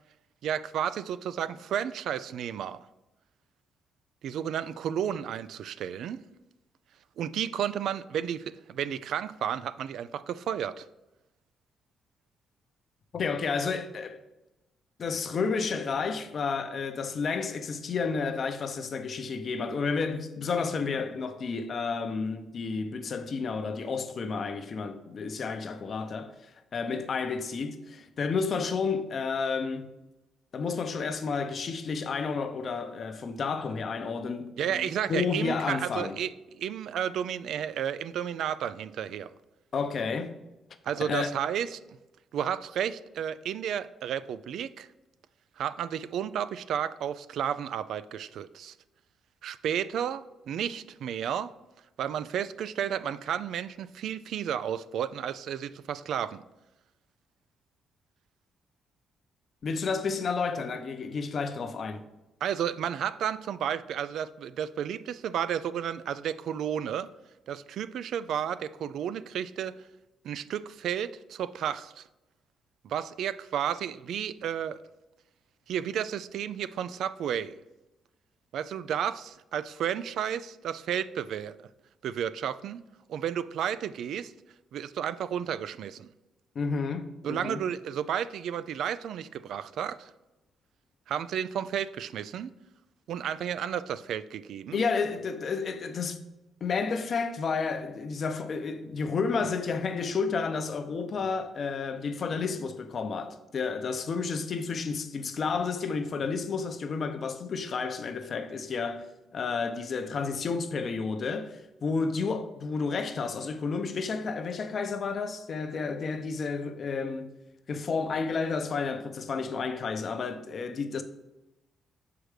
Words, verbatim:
ja quasi sozusagen Franchise-Nehmer, die sogenannten Kolonen einzustellen. Und die konnte man, wenn die, wenn die krank waren, hat man die einfach gefeuert. Okay, okay, also das Römische Reich war äh, das längst existierende Reich, was es in der Geschichte gegeben hat. Oder wenn, besonders wenn wir noch die, ähm, die Byzantiner oder die Oströmer eigentlich, wie man, ist ja eigentlich akkurater, äh, mit einbezieht, dann muss man schon, ähm, da muss man schon erstmal geschichtlich einordnen oder äh, vom Datum her einordnen. Ja, ja, ich sage ja, im, also, im, äh, Domin, äh, im Dominat dann hinterher. Okay. Also das äh, heißt, du hast recht, äh, in der Republik hat man sich unglaublich stark auf Sklavenarbeit gestützt. Später nicht mehr, weil man festgestellt hat, man kann Menschen viel fieser ausbeuten, als äh, sie zu versklaven. Willst du das ein bisschen erläutern? Da gehe geh ich gleich drauf ein. Also man hat dann zum Beispiel, also das, das beliebteste war der sogenannte, also der Kolone. Das typische war, der Kolone kriegte ein Stück Feld zur Pacht, was er quasi wie äh, hier wie das System hier von Subway. Weißt du, du darfst als Franchise das Feld bewirtschaften und wenn du pleite gehst, wirst du einfach runtergeschmissen. Mhm. Solange mhm. du, sobald jemand die Leistung nicht gebracht hat, haben sie den vom Feld geschmissen und einfach jemand anders das Feld gegeben. Ja, das im Endeffekt war ja dieser, die Römer sind ja eigentlich schuld daran, dass Europa äh, den Feudalismus bekommen hat. Der, das römische System zwischen dem Sklavensystem und dem Feudalismus, was die Römer, was du beschreibst im Endeffekt, ist ja äh, diese Transitionsperiode, wo du, wo du recht hast. Also ökonomisch, welcher, welcher Kaiser war das, der, der, der diese ähm, Reform eingeleitet hat? Das war ja, das war nicht nur ein Kaiser, aber äh, die, das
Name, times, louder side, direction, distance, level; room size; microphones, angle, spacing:
voice 1, 0.4-2.9 4.2-6.2 7.2-10.9 34.6-39.3 40.8-41.8 42.3-44.9 45.6-48.7 49.4-51.5 52.0-56.4 62.4-67.1 67.5-69.7 70.2-72.1 72.8-74.8 75.7-77.6 78.5-81.6 82.0-82.8 83.1-84.3 84.7-86.1 87.2-90.1 91.1-92.5 93.1-94.8, right 9 dB, 75° right, 0.3 m, -32 dB
voice 2, 13.1-14.2 15.0-29.9 30.5-36.1 39.7-40.4 41.0-41.3 59.6-62.0 86.5-87.6 94.7-96.3 96.6-109.1 109.3-117.3 117.7-121.0, left 5 dB, 50° left, 0.7 m, -31 dB
6.3 x 4.8 x 4.9 m
cardioid pair, 90°, 0 cm